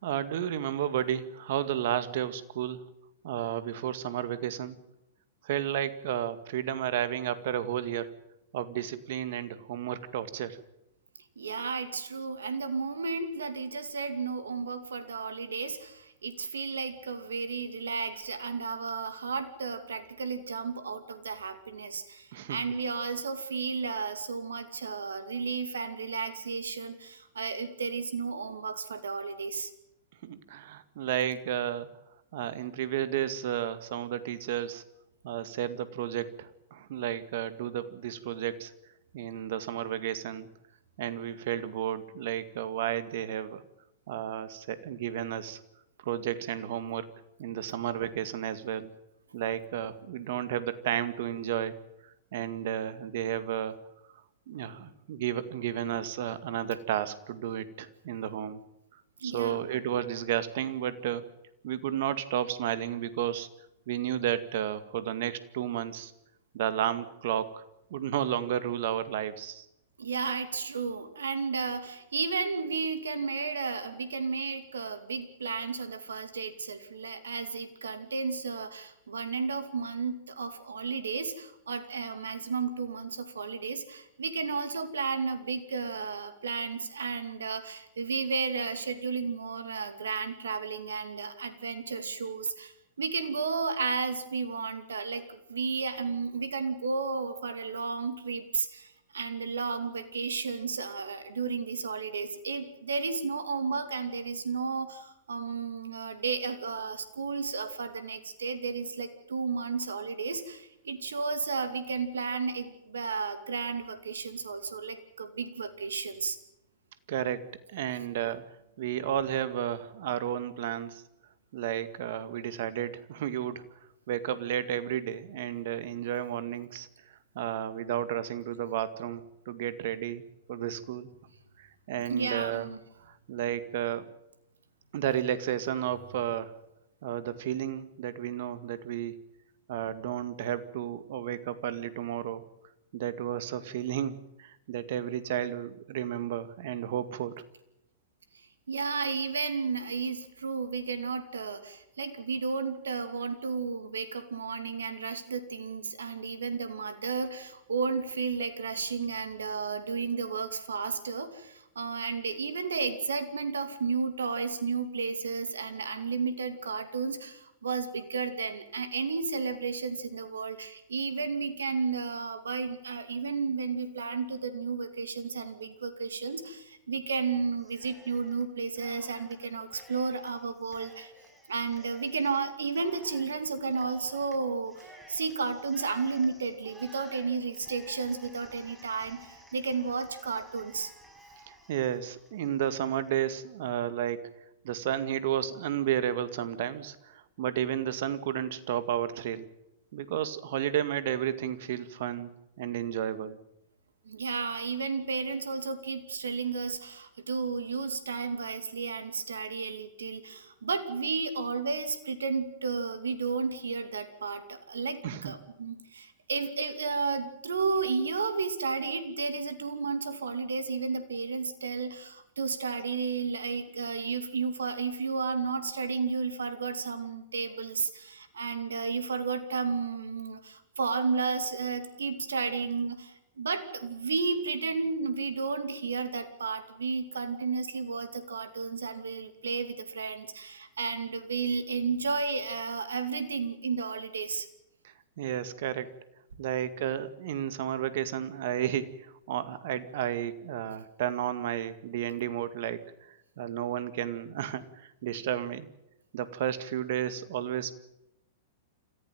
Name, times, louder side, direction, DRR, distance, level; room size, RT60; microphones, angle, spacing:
voice 1, 0.0-2.8 3.2-4.8 5.4-8.1 8.5-10.6 22.3-22.7 30.2-31.9 32.3-34.8 35.2-38.7 39.1-40.5 41.0-43.6 44.1-45.6 46.0-47.1 47.4-48.9 49.3-51.8 52.3-53.8 54.5-58.6 59.2-61.3 61.6-63.5 63.9-66.1 66.5-67.6 67.9-69.7 117.1-117.4 117.7-118.4 118.8-121.0 121.5-123.7 124.1-126.9 127.4-131.1 131.6-132.7 133.1-134.1 134.9-136.6 137.0-139.2 139.7-142.4 142.9-147.3 191.7-194.3 194.6-199.5 199.9-202.3 202.6-203.4 215.0-215.4 245.2-245.9 246.4-255.7 256.1-257.7, right 11 dB, 60° right, 13 dB, 2.0 m, -32 dB
voice 2, 11.4-29.7 59.2-59.6 70.0-116.4 117.9-118.0 132.1-132.8 148.7-181.1 181.5-190.9 204.1-244.5, right 5 dB, 80° right, 10 dB, 2.6 m, -33 dB
Cheering, 177.6-178.4 178.7-193.1, right 1 dB, 5° right, 6.2 m, -55 dB
27.5 x 15.0 x 9.1 m, 0.86 s
hypercardioid pair, 110°, 0 cm